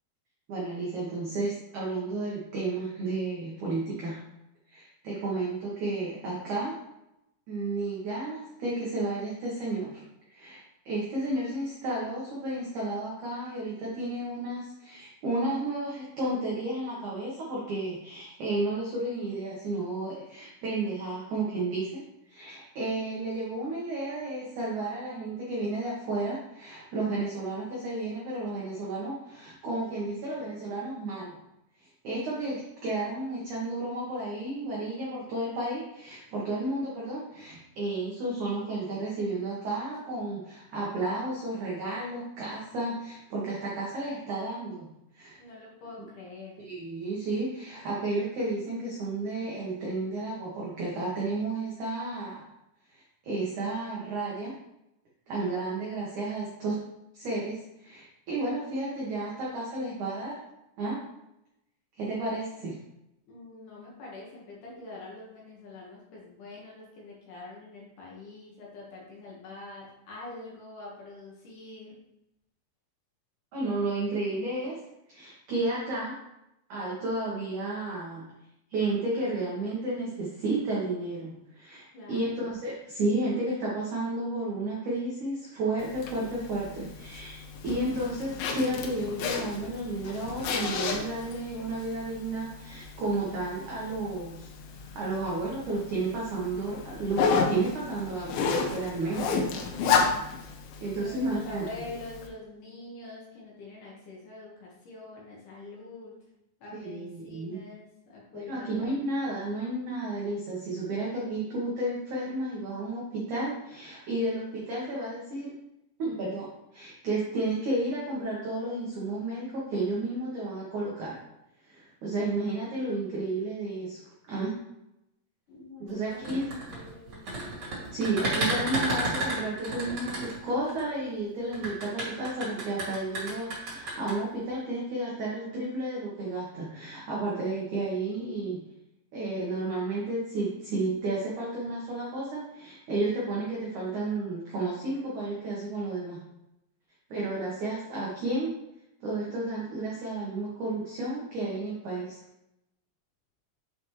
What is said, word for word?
Bueno, Elisa, entonces, hablando del tema de política, te comento que acá ni ganas de que se vaya este señor. Este señor se instaló, súper instalado acá y ahorita tiene unas, unas nuevas tonterías en la cabeza porque él no le surgen ideas, sino eh, pendejadas, como quien dice. Eh, le llegó una idea de salvar a la gente que viene de afuera, los venezolanos que se vienen, pero los venezolanos, como quien dice, los venezolanos malos. Estos que quedaron echando broma por ahí, varilla por todo el país, por todo el mundo, perdón, eh, esos son los que él está recibiendo acá con aplausos, regalos, casa, porque hasta casa les está dando. No lo puedo creer. Sí, sí, aquellos que dicen que son de el tren del agua, porque acá tenemos esa, esa raya tan grande gracias a estos seres. Y bueno, fíjate, ya hasta casa les va a dar. ¿Ah? ¿Qué te parece? Mm, No me parece, en vez de ayudar a los venezolanos, pues bueno, los que se quedaron en el país, a tratar de salvar algo, a producir. Bueno, lo increíble es que acá hay todavía gente que realmente necesita el dinero. Y Claro. entonces, sí, gente que está pasando por una crisis fuerte, fuerte, fuerte. Y entonces, fíjate, yo por lo menos el dinero ahora, en vez de darle una vida digna como tal a los, a los abuelos que los tiene pasando, los tiene pasando hambre, realmente. Entonces, Los imagínate. abuelos, los niños que no tienen acceso a educación, a salud, a Sí. medicinas, a Bueno, aquí no hay cuidado. nada, no hay nada, Elisa. Si supieras que aquí tú te enfermas y vas a un hospital y del hospital te va a decir, perdón, que tienes que ir a comprar todos los insumos médicos que ellos mismos te van a colocar. O sea, imagínate lo increíble de eso. ¿Ah? No, eso Entonces está aquí, increíble. sí, aquí sale más barato comprarte tú misma tus cosas y te las inyectas para tu casa porque hasta yendo a un hospital tienes que gastar el triple de lo que gastas. Aparte de que ahí eh, normalmente si, si te hace falta una sola cosa, ellos te ponen que te faltan como cinco para ellos quedarse con lo demás. Pero gracias a quién, todo esto es gan- gracias a la misma corrupción que hay en el país.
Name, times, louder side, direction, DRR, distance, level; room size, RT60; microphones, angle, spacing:
voice 1, 0.5-4.2 4.7-6.7 7.5-10.0 10.3-22.0 22.3-31.4 31.8-44.9 45.1-45.4 46.6-52.4 52.9-54.5 55.3-56.8 57.1-60.4 60.8-61.0 62.0-62.8 73.5-74.8 75.1-76.1 76.7-78.2 78.7-94.5 94.7-99.5 99.8-100.1 100.8-101.6 106.7-107.6 108.3-115.5 116.0-116.4 116.7-121.2 121.6-124.0 124.3-124.6 125.8-126.5 127.9-138.6 139.1-146.2 147.1-148.5 149.0-152.2, right 2 dB, 80° right, -5 dB, 1.7 m, -32 dB
voice 2, 45.4-46.6 63.3-72.0 81.9-82.5 100.9-106.2 106.6-109.0 122.1-122.3 125.5-127.5 147.1-147.3, left 2 dB, 60° left, -4 dB, 2.3 m, -45 dB
Zipper (clothing), 85.8-102.3, left 5 dB, 80° left, 2.9 m, -32 dB
sound 1, 126.1-130.8 131.5-134.1, right 2 dB, 35° right, 2.6 m, -31 dB
7.9 x 5.5 x 3.2 m, 0.86 s
omnidirectional pair, 5.7 m